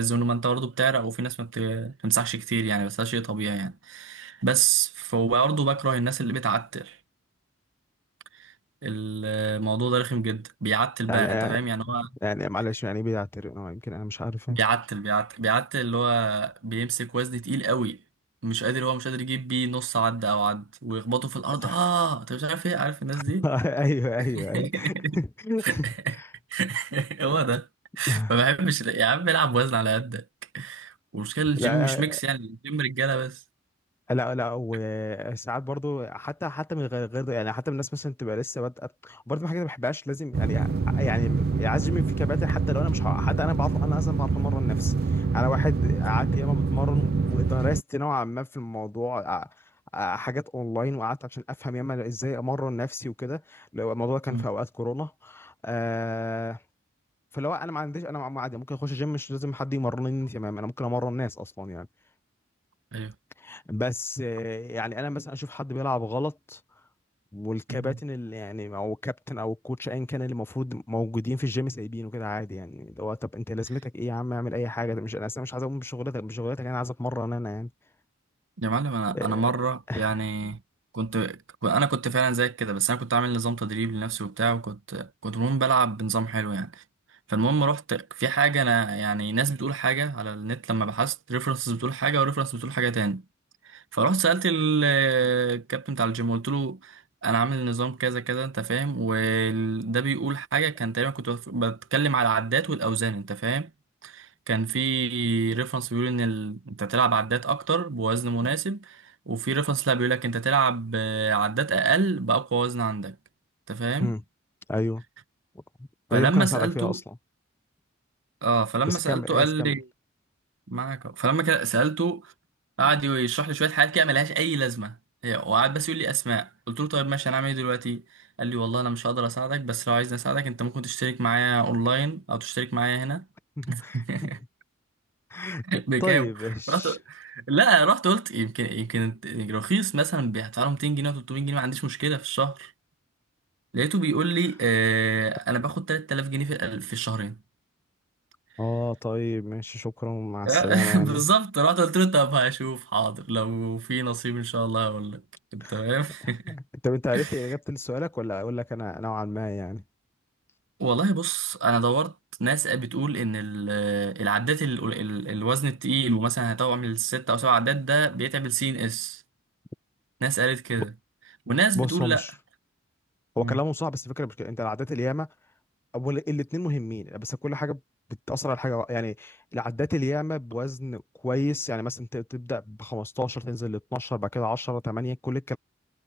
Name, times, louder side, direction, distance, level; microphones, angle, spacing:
voice 1, 0.0-7.0 8.8-12.1 14.5-18.0 18.4-23.4 24.3-25.2 25.6-26.1 26.5-27.7 28.0-30.2 30.5-33.4 46.1-46.3 54.3-54.4 62.9-63.1 67.7-68.0 78.6-80.6 80.9-86.8 87.3-93.2 93.7-103.7 104.0-113.2 113.7-114.1 116.1-117.0 118.4-119.8 120.7-122.2 122.8-125.0 125.2-128.0 128.4-133.2 133.7-134.4 135.7-136.3 136.7-142.7 143.7-147.4 150.4-155.2 155.5-156.6 157.1-157.3 160.8-162.1 162.4-169.2 170.2-170.9 171.5-172.2 173.4-173.6, right 5 dB, 70° right, 0.8 m, -25 dB
voice 2, 11.1-11.6 11.9-14.6 21.6-21.8 23.1-25.9 26.2-26.3 28.1-28.3 31.6-32.2 34.1-49.5 49.9-56.6 57.3-61.9 63.4-66.6 67.3-77.7 79.1-79.5 79.9-80.5 114.0-114.2 114.7-115.0 116.1-117.2 118.9-119.7 133.6-134.3 135.3-135.6 136.0-137.0 148.6-151.2 155.6-155.8 156.5-159.8 171.8-172.3 173.4-175.3 175.9-177.8 178.3-185.6, left 1 dB, 10° left, 0.4 m, -30 dB
sound 1, 40.3-47.8, right 4 dB, 50° right, 0.4 m, -25 dB
head